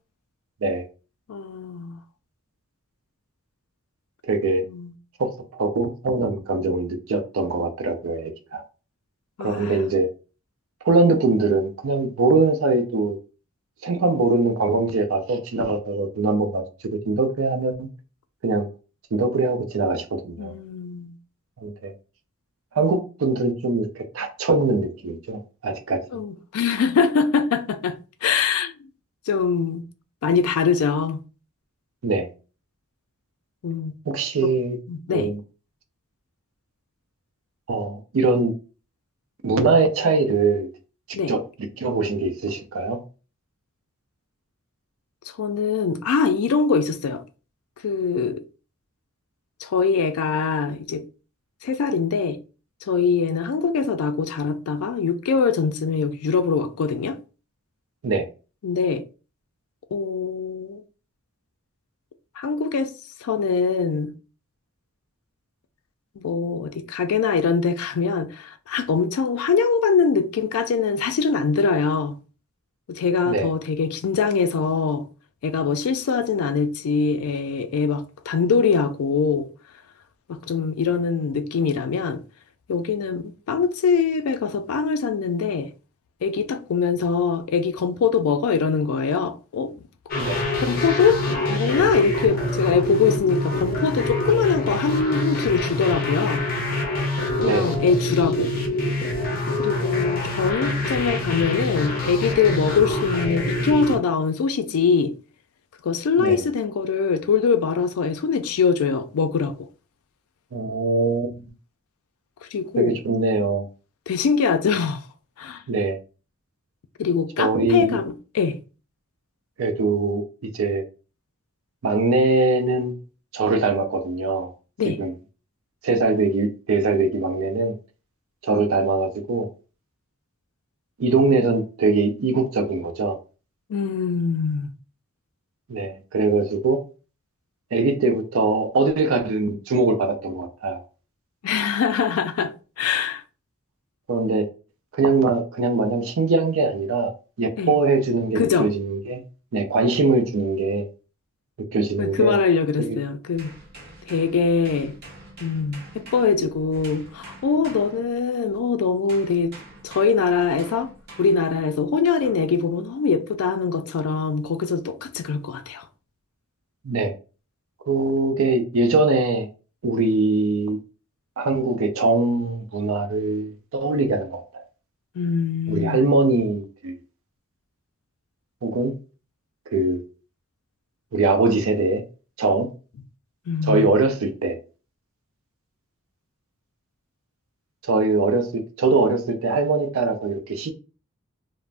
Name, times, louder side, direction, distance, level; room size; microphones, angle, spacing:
voice 1, 1.3-2.0 4.7-4.9 9.4-9.8 20.4-21.2 26.1-28.7 29.3-29.8 30.2-31.2 33.6-33.9 34.9-35.3 41.2-41.3 45.3-47.2 47.8-48.4 49.6-51.0 51.6-52.4 52.8-57.2 58.6-59.0 59.9-60.8 62.4-62.9 63.2-64.1 66.2-72.2 72.9-75.1 75.4-79.5 80.3-82.2 82.7-85.7 86.2-89.7 90.6-96.4 97.4-98.5 99.6-105.1 105.8-109.7 112.5-112.9 114.1-115.0 115.4-115.6 117.0-118.6 124.8-125.0 133.7-134.7 141.4-143.2 147.6-147.7 148.4-148.7 152.0-153.5 154.1-154.9 155.4-159.5 159.8-160.9 161.2-165.9 175.1-176.0 183.5-184.0, left 5 dB, 90° left, 0.4 m, -23 dB
voice 2, 4.3-4.6 5.2-8.6 9.4-10.1 10.8-13.2 13.8-16.6 17.1-17.9 18.4-18.7 19.1-20.5 21.6-21.9 22.7-26.0 32.0-32.3 34.1-34.8 35.1-35.4 37.7-38.5 39.4-40.7 41.1-41.4 41.8-43.0 58.0-58.2 73.3-73.5 90.2-90.4 97.3-97.7 106.2-106.4 110.5-111.3 112.8-113.7 115.7-116.0 117.4-118.0 119.6-120.8 121.8-123.0 123.3-124.5 125.0-125.1 125.8-127.7 128.4-129.5 131.0-133.2 135.7-136.8 137.7-140.8 144.1-144.5 144.9-147.1 147.4-149.2 149.5-150.9 151.7-152.4 152.9-153.0 166.8-167.1 167.9-169.5 169.8-170.8 171.4-174.6 175.7-177.0 178.6-179.0 179.7-180.0 181.1-182.0 182.4-182.7 183.7-184.6 187.8-190.7, right 3 dB, 75° right, 0.5 m, -22 dB
sound 1, 90.1-104.0, left 1 dB, 45° left, 0.6 m, -25 dB
sound 2, 153.3-158.6 159.1-161.6 162.2-162.5, right 1 dB, 50° right, 0.9 m, -45 dB
2.4 x 2.0 x 3.3 m
head